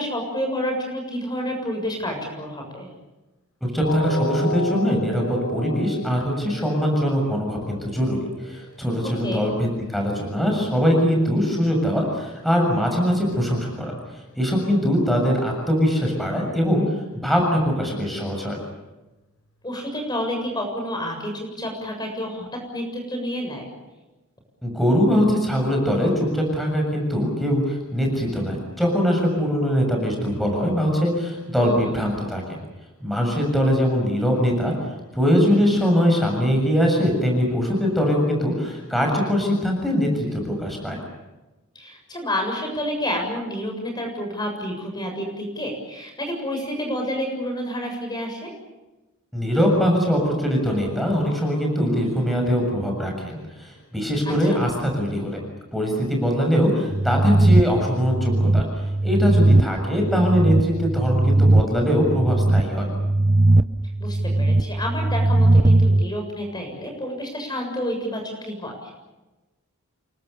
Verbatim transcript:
সক্রিয় করার জন্য কি ধরনের পরিবেশ কার্যকর হবে? চুপচাপ থাকা সদস্যদের জন্য নিরাপদ পরিবেশ আর হচ্ছে সম্মানজনক মনোভাব কিন্তু জরুরি। ছোট ছোট ওকে। দলভিত্তিক আলোচনা, সবাইকে কিন্তু সুযোগ দেওয়া আর মাঝে মাঝে প্রশংসা করা, এসব কিন্তু তাদের আত্মবিশ্বাস বাড়ায় এবং ভাবনা প্রকাশ বেশ সহজ হয়। পশুদের দলে কি কখনো আগে চুপচাপ থাকা কেউ হঠাৎ নেতৃত্ব নিয়ে নেয়? গরু বা হচ্ছে ছাগলের দলে চুপচাপ থাকা কিন্তু কেউ নেতৃত্ব নেয় যখন আসলে পুরনো নেতা বেশ দুর্বল হয় বা হচ্ছে দল বিভ্রান্ত থাকে। মানুষের দলে যেমন নীরব নেতা প্রয়োজনের সময় সামনে এগিয়ে আসে, তেমনি পশুদের দলেও কিন্তু কার্যকর সিদ্ধান্তে নেতৃত্ব প্রকাশ পায়। আচ্ছা, মানুষের দলে কি এমন নীরব নেতার প্রভাব দীর্ঘমেয়াদী টিকে, নাকি পরিস্থিতি বদলে পুরনো ধারা ফিরে আসে? নীরব বা হচ্ছে অপ্রচলিত নেতা অনেক সময় কিন্তু দীর্ঘমেয়াদেও প্রভাব রাখেন, বিশেষ করে আচ্ছা। আস্থা তৈরি হলে। পরিস্থিতি বদলালেও তাদের যে অংশগ্রহণযোগ্যতা এটা যদি থাকে, তাহলে নেতৃত্বের ধরন কিন্তু বদলালেও প্রভাব স্থায়ী হয়। বুঝতে পেরেছি। আমার দেখা মতে কিন্তু নীরব নেতা এলে পরিবেশটা শান্ত ও ইতিবাচকই হয়।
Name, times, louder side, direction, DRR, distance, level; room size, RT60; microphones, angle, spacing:
voice 1, 0.0-2.9 9.2-9.5 19.6-22.5 22.7-23.7 31.6-32.0 41.8-48.5 54.3-54.6 64.0-68.9, equal, 20° left, 2 dB, 7.1 m, -29 dB
voice 2, 3.6-13.9 14.4-18.6 24.6-32.4 33.0-34.7 35.1-41.0 49.3-55.4 55.7-62.9, equal, ahead, 0 dB, 7.0 m, -22 dB
sound 1, 3.8-9.8 10.2-10.4 10.9-11.0, equal, 75° left, 5.0 m, -33 dB
sound 2, 56.9-66.0, right 2 dB, 30° right, 1.0 m, -19 dB
29.5 x 24.0 x 7.0 m, 1.1 s
head